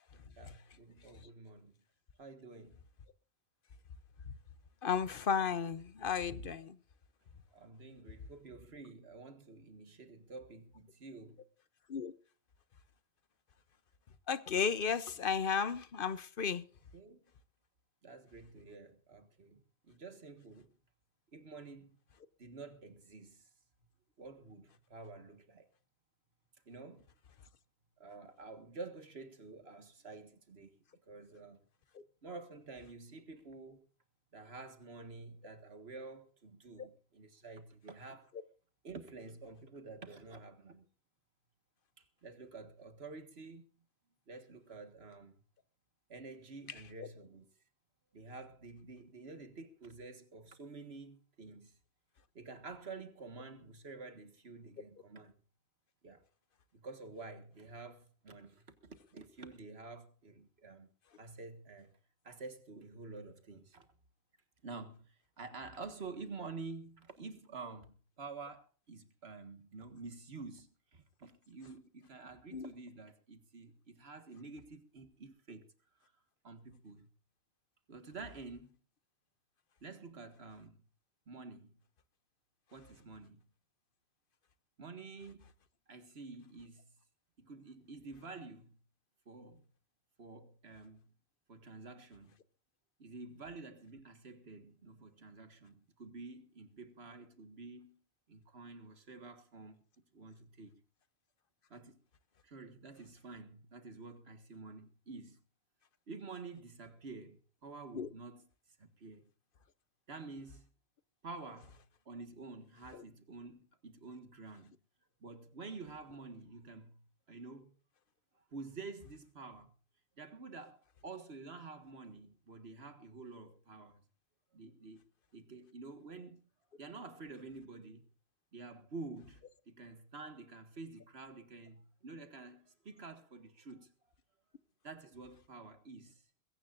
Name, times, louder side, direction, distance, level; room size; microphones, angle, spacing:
voice 1, 0.4-1.7 2.2-2.8 7.5-11.4 16.9-17.2 18.0-20.7 21.3-22.0 22.4-23.5 24.2-25.7 26.7-27.1 28.0-30.8 31.1-31.6 32.2-33.8 34.3-38.3 38.8-40.9 42.0-43.6 44.3-45.4 46.1-47.5 48.1-51.7 52.4-55.3 56.0-56.2 56.7-60.9 61.2-61.9 62.2-63.9 64.6-75.7 76.4-77.1 77.9-78.8 79.8-80.8 81.3-81.8 82.7-83.4 84.8-85.5 85.9-86.9 87.4-88.8 89.3-89.6 90.2-91.1 91.5-92.4 93.0-98.0 98.3-99.8 100.1-100.8 101.7-102.0 102.4-105.4 106.1-108.5 108.8-109.3 110.1-110.7 111.2-111.8 112.1-114.8 115.2-117.0 117.3-117.8 118.5-119.7 120.2-124.0 124.5-125.0 125.3-126.5 126.8-128.0 128.5-133.9 134.8-136.2, right 3 dB, 80° right, 2.0 m, -49 dB
voice 2, 4.8-6.7 11.9-12.1 14.3-16.6 72.5-72.6 108.0-108.1, left 6 dB, 60° left, 0.9 m, -33 dB
21.0 x 16.5 x 2.6 m
omnidirectional pair, 1.1 m